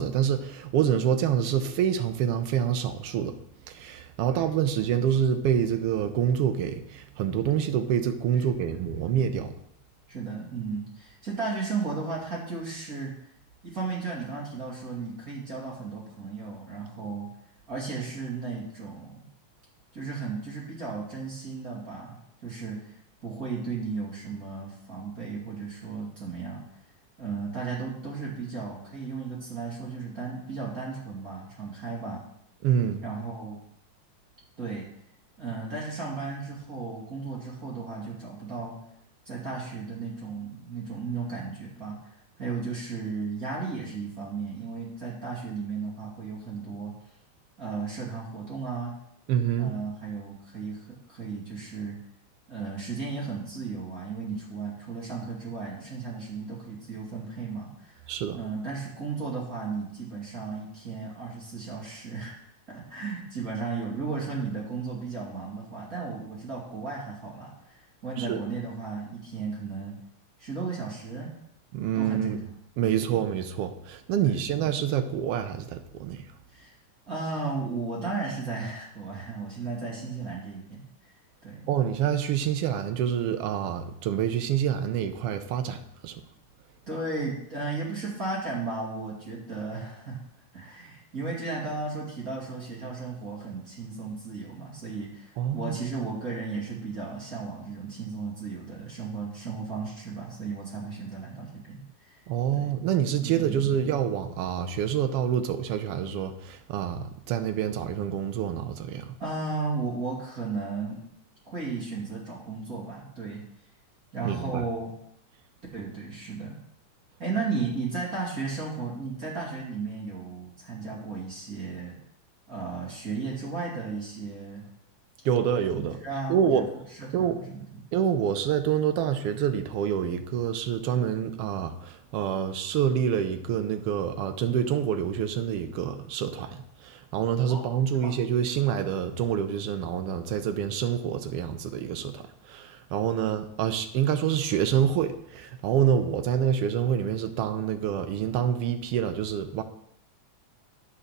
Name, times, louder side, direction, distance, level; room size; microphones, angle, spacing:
voice 1, 0.0-3.3 3.7-9.5 32.6-33.0 49.3-49.7 58.1-58.4 68.2-68.4 71.7-72.4 72.8-76.2 81.7-86.2 95.4-95.8 102.3-109.1 114.2-114.6 125.2-126.0 126.3-126.7 127.1-127.4 127.9-142.2 142.5-149.6, right 9 dB, 70° right, 1.4 m, -27 dB
voice 2, 8.8-9.3 10.1-13.1 13.6-17.3 17.7-19.2 19.9-22.2 22.4-22.9 23.2-26.6 27.2-32.2 33.0-33.6 34.6-34.8 35.4-38.8 39.3-46.9 47.6-48.9 49.6-51.9 52.5-58.0 58.3-62.3 62.7-69.9 70.4-71.3 71.9-72.5 72.8-73.0 74.2-74.4 76.5-76.7 77.1-80.8 81.4-81.7 86.9-90.2 90.5-102.2 102.5-102.7 103.2-103.8 109.2-111.0 111.4-113.4 114.1-114.9 115.7-116.5 117.2-121.9 122.5-124.6 125.7-126.6 126.9-127.8 137.5-138.1 143.1-143.2, right 4 dB, 30° right, 2.5 m, -35 dB
10.0 x 5.1 x 6.6 m
omnidirectional pair, 3.4 m